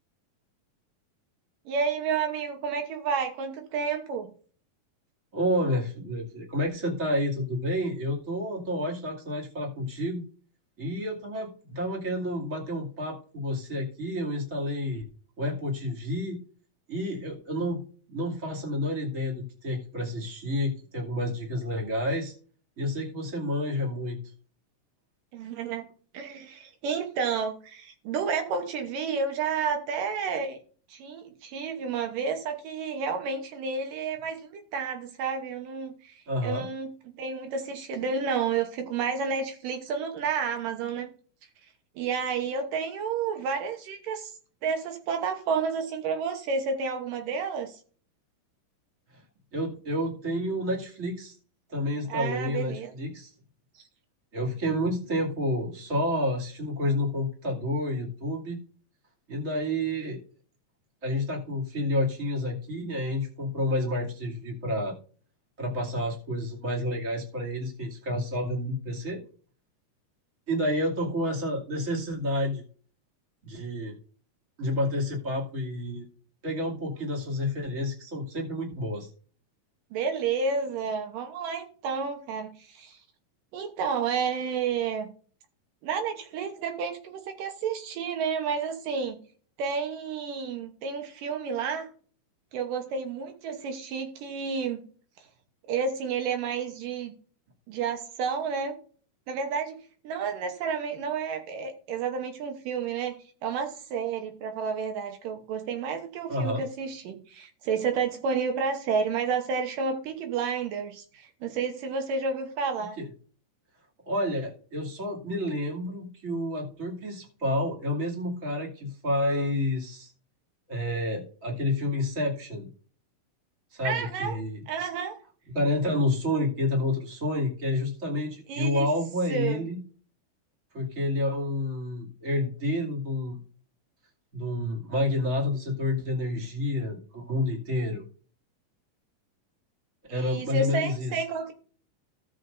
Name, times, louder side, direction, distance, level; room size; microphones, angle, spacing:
voice 1, 1.7-4.3 25.3-30.6 30.9-41.1 41.6-44.3 44.6-47.8 52.1-52.9 53.8-53.9 79.9-83.0 83.5-85.1 85.8-89.3 89.6-91.9 92.5-94.8 95.2-95.3 95.7-97.1 97.7-98.8 99.3-113.0 123.8-124.4 124.7-125.2 128.5-128.9 129.3-129.6 140.1-141.5, right 5 dB, 80° right, 2.7 m, -31 dB
voice 2, 5.3-10.2 10.8-15.0 15.4-16.4 16.9-17.8 18.1-22.3 22.8-24.2 36.3-36.7 49.1-49.2 49.5-51.4 51.7-53.3 54.3-58.6 59.3-60.2 61.0-65.0 65.6-69.2 70.5-72.6 73.4-74.0 74.6-76.1 76.4-79.1 106.3-106.6 113.0-113.1 114.1-120.1 120.7-122.7 123.7-124.9 125.5-129.8 130.7-133.4 134.3-138.0 140.1-141.1, left 1 dB, 25° right, 2.6 m, -29 dB
17.0 x 6.5 x 2.6 m
omnidirectional pair, 3.9 m